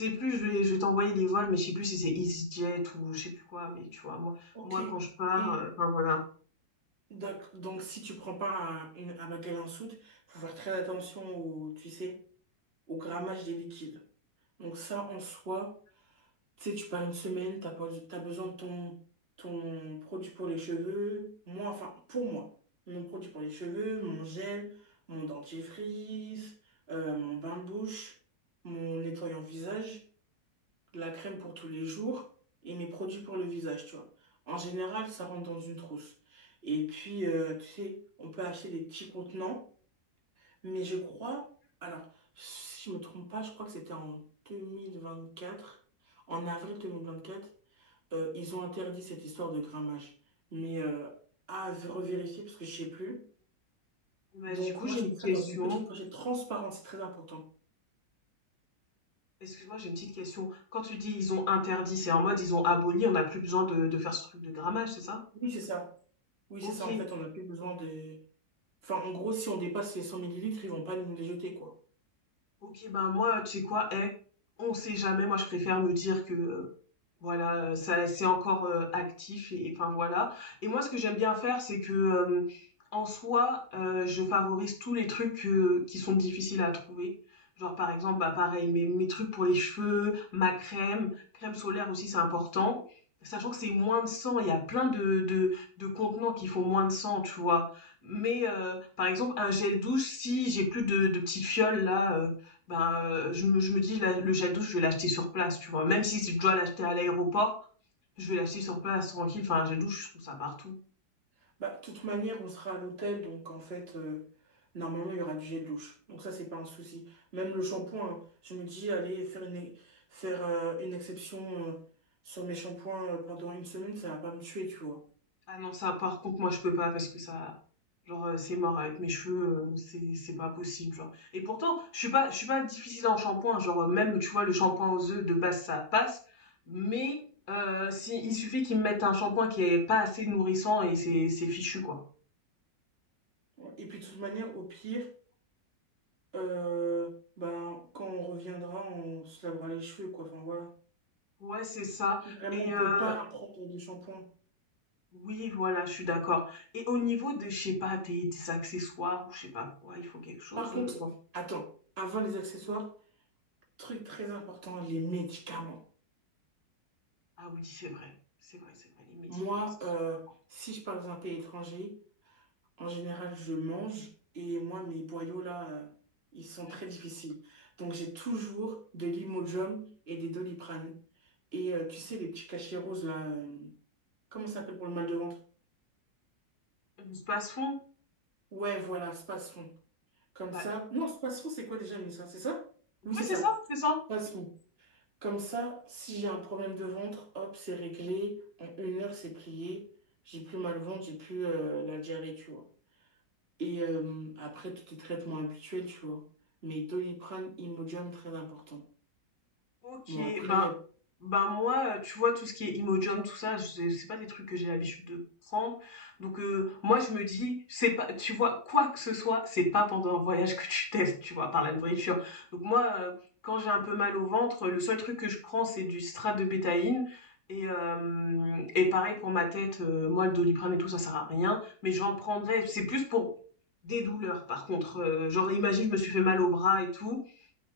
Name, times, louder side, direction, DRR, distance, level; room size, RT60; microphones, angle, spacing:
voice 1, 0.0-6.2 54.3-55.8 59.4-65.2 66.6-67.0 72.6-74.1 74.6-76.7 77.2-82.7 82.9-87.1 87.6-92.8 93.2-107.6 108.2-110.8 125.5-127.6 128.1-137.2 137.5-142.0 151.4-153.1 155.1-161.1 167.4-168.1 168.5-168.7 169.1-169.3 176.7-176.8 187.0-187.8 190.5-190.6 193.0-194.0 209.8-210.7 211.2-223.2 223.4-233.3 233.8-237.2, left 3 dB, 60° left, 4 dB, 2.8 m, -30 dB
voice 2, 4.5-5.0 5.4-5.6 7.1-12.2 12.9-14.0 14.6-15.8 16.6-19.0 19.4-22.5 22.9-26.5 26.9-28.1 28.6-30.0 30.9-32.3 32.6-34.1 34.5-39.6 40.4-41.5 41.8-42.1 42.4-45.8 46.3-47.5 47.8-50.1 50.5-51.1 51.5-53.2 54.5-57.5 65.3-65.9 66.5-68.2 68.8-71.7 111.6-114.3 114.7-121.8 122.2-125.0 143.6-145.1 146.3-150.7 152.3-154.3 160.6-161.7 162.0-162.9 163.8-165.8 169.3-170.2 170.5-171.9 172.3-172.4 172.8-174.1 174.3-175.9 176.3-181.0 181.5-183.7 184.3-185.4 188.5-189.7 190.4-192.7 193.0-193.5 194.1-194.5 194.8-194.9 195.2-199.9 200.3-202.7 203.6-206.2 206.6-208.9 210.1-210.7, right 2 dB, 35° right, 1 dB, 2.3 m, -37 dB
9.1 x 6.2 x 5.0 m, 0.41 s
omnidirectional pair, 2.0 m